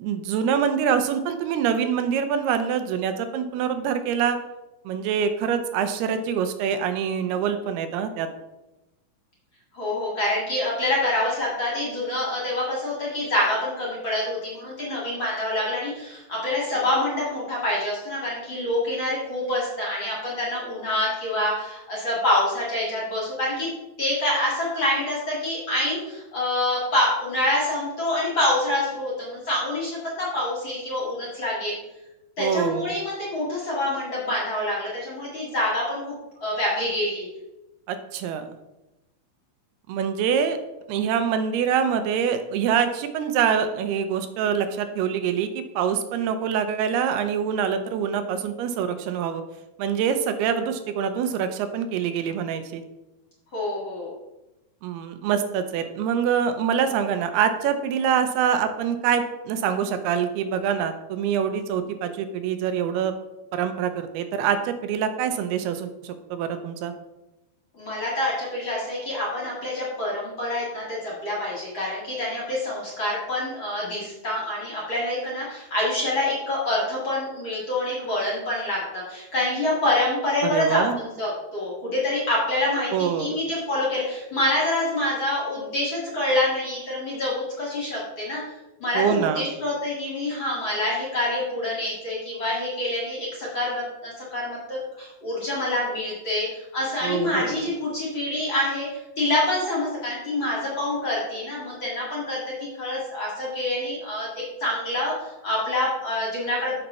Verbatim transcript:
जुनं मंदिर असून पण तुम्ही नवीन मंदिर पण बांधलं, जुन्याचा पण पुनरुद्धार केला, म्हणजे खरंच आश्चर्याची गोष्ट आहे आणि नवल पण आहेत हां, त्यात. हो, हो. कारण की आपल्याला करावंच लागतं. आधी जुनं अ, तेव्हा कसं होतं, की जागा पण कमी पडत होती, म्हणून ते नवीन बांधावं लागलं आणि आपल्याला सभामंडप मोठा पाहिजे असतो ना, कारण की लोक येणारे खूप असतात आणि आपण त्यांना उन्हात किंवा असं पावसाच्या ह्याच्यात बसू कारण की ते काय असं क्लायमेट असतं, की ऐन अ, पा उन्हाळा संपतो आणि पावसाळा सुरू होतो. मग सांगू नाही शकत ना, पाऊस येईल किंवा ऊनच लागेल. त्याच्यामुळे हो. मग ते मोठं सभामंडप बांधावं लागलं. त्याच्यामुळे ती जागा पण खूप अ, व्यापली गेली. अच्छा. म्हणजे ह्या मंदिरामध्ये ह्याची पण जा ही गोष्ट लक्षात ठेवली गेली, की पाऊस पण नको लागायला आणि ऊन आलं तर उन्हापासून पण संरक्षण व्हावं. म्हणजे सगळ्या दृष्टिकोनातून सुरक्षा पण केली गेली म्हणायची. हो, हो. हं, मस्तच आहेत. मग अ, मला सांगा ना, आजच्या पिढीला असा आपण काय सांगू शकाल, की बघा ना, तुम्ही एवढी चौथी पाचवी पिढी जर एवढं परंपरा करते, तर आजच्या पिढीला काय संदेश असू शकतो बरं तुमचा? मला तर आजच्या पिढीला असं आहे, की आपण आपल्या ज्या परंपरा आहेत ना, त्या जपल्या पाहिजे. कारण की त्याने आपले संस्कार पण अ, दिसतात आणि आपल्याला एक ना, आयुष्याला एक अर्थ पण मिळतो आणि एक वळण पण लागतं. कारण की या अरे परंपरेवरच वाह! आपण जगतो. कुठेतरी आपल्याला माहिती की हो. मी ते फॉलो केलं. मला जर आज माझा उद्देशच कळला नाही, तर मी जगूच कशी शकते ना? मला हो जर ना. उद्देश कळतोय, की मी हां, मला हे कार्य पुढे न्यायचंय किंवा हे केल्याने एक सकारमत सकारात्मक ऊर्जा मला मिळते, असं आणि हो, हो. माझी जी पुढची पिढी आहे, तिला पण समजतं कारण ती माझं पाहून करते ना, मग त्यांना पण कळतं, की खरंच असं केल्याने अ, एक चांगला आपला अ, जीवनाकडे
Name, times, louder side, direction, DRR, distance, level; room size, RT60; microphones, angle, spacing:
voice 1, 0.0-4.4 4.9-8.3 32.4-33.0 37.9-38.5 39.9-40.6 40.9-49.4 49.8-52.8 54.8-63.1 63.5-66.9 80.4-81.0 82.9-83.4 88.9-89.4 97.0-97.6, right 7 dB, 85° right, 8 dB, 2.7 m, -25 dB
voice 2, 9.7-23.7 24.0-31.8 32.4-36.1 36.4-37.3 53.5-54.1 67.8-88.4 88.8-98.9 99.2-106.7, left 1 dB, 40° left, -5 dB, 2.0 m, -26 dB
6.9 x 6.5 x 5.6 m, 0.98 s
omnidirectional pair, 4.6 m